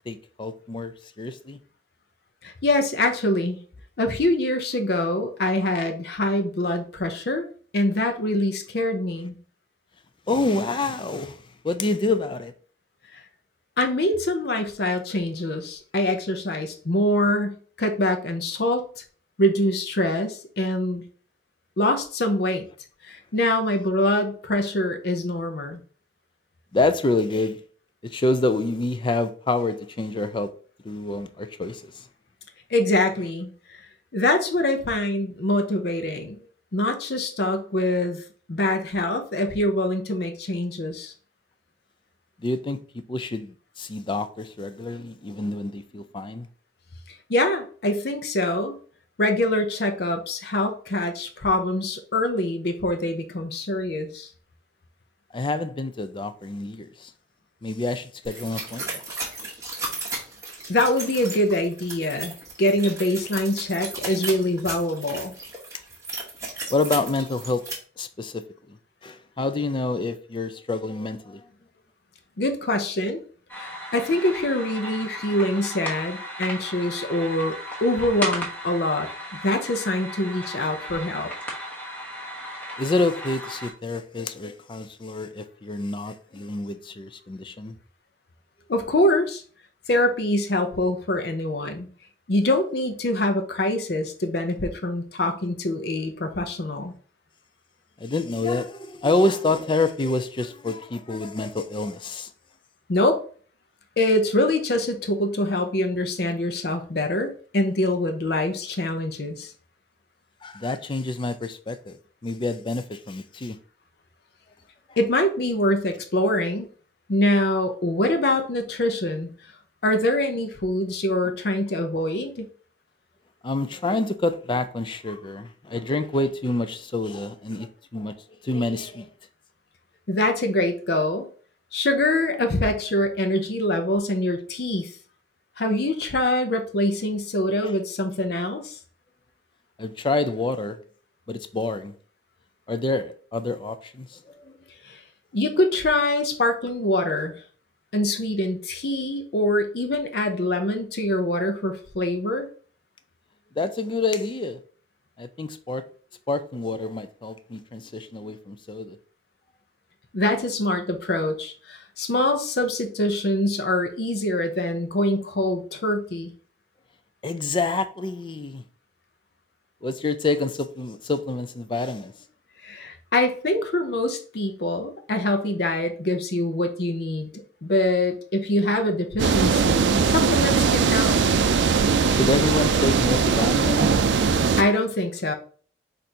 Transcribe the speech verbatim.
take health more seriously? Yes, actually. A few years ago, I had high blood pressure, and that really scared me. Oh, wow. What do you do about it? I made some lifestyle changes. I exercised more, cut back on salt, reduced stress, and lost some weight. Now my blood pressure is normal. That's really good. It shows that we we have power to change our health through um, our choices. Exactly. That's what I find motivating. Not just stuck with bad health if you're willing to make changes. Do you think people should see doctors regularly even when they feel fine? Yeah, I think so. Regular checkups help catch problems early before they become serious. I haven't been to a doctor in years. Maybe I should schedule an appointment. That would be a good idea. Getting a baseline check is really valuable. What about mental health specifically? How do you know if you're struggling mentally? Good question. I think if you're really feeling sad, anxious, or overwhelmed a lot, that's a sign to reach out for help. Is it okay to see a therapist or a counselor if you're not dealing with serious condition? Of course, therapy is helpful for anyone. You don't need to have a crisis to benefit from talking to a professional. I didn't know that. I always thought therapy was just for people with mental illness. Nope, it's really just a tool to help you understand yourself better and deal with life's challenges. That changes my perspective. Maybe I'd benefit from it too. It might be worth exploring. Now, what about nutrition? Are there any foods you're trying to avoid? I'm trying to cut back on sugar. I drink way too much soda and eat too much too many sweet. That's a great goal. Sugar affects your energy levels and your teeth. Have you tried replacing soda with something else? I've tried water, but it's boring. Are there other options? You could try sparkling water, unsweetened tea, or even add lemon to your water for flavor. That's a good idea. I think spark sparkling water might help me transition away from soda. That's a smart approach. Small substitutions are easier than going cold turkey. Exactly. What's your take on supplem- supplements and vitamins? I think for most people, a healthy diet gives you what you need. But if you have a deficiency, supplements can help. Should everyone take multivitamins? I don't think so.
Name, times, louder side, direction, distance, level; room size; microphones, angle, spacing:
voice 1, 0.1-1.6 10.3-12.5 26.7-27.6 28.0-30.5 30.8-32.1 42.4-42.8 43.1-46.5 55.3-57.1 57.6-59.0 66.7-67.6 68.0-68.8 69.0-71.4 82.8-87.8 98.0-102.3 110.4-112.0 112.2-113.6 123.4-128.1 128.4-129.1 137.6-137.7 139.8-140.8 141.3-141.9 142.7-144.5 153.6-154.6 155.2-155.8 156.3-159.0 167.2-168.6 169.8-172.1 182.1-183.9, left 2 dB, 30° left, 0.4 m, -27 dB
voice 2, 2.4-3.6 4.0-7.5 7.7-9.4 13.1-13.2 13.8-19.0 19.4-21.0 21.8-22.7 23.0-25.8 32.7-33.8 34.1-36.4 36.7-38.2 38.5-41.1 47.3-48.7 49.2-54.3 60.7-62.3 62.6-65.3 72.4-73.2 73.5-81.3 88.7-89.4 89.9-91.9 92.3-96.9 102.9-103.2 104.0-109.5 115.0-116.7 117.1-119.3 119.8-122.5 130.1-131.3 131.7-134.9 135.6-138.8 144.8-145.0 145.3-147.3 147.9-152.5 160.1-166.3 172.6-181.2 184.6-185.3, left 1 dB, 60° left, 0.6 m, -24 dB
Glitchy tape, 58.2-67.7, right 3 dB, 15° right, 1.1 m, -34 dB
sound 1, 73.5-83.7, equal, 10° left, 1.1 m, -35 dB
sound 2, 179.2-184.6, right 5 dB, 85° right, 0.4 m, -20 dB
4.3 x 2.6 x 4.5 m
head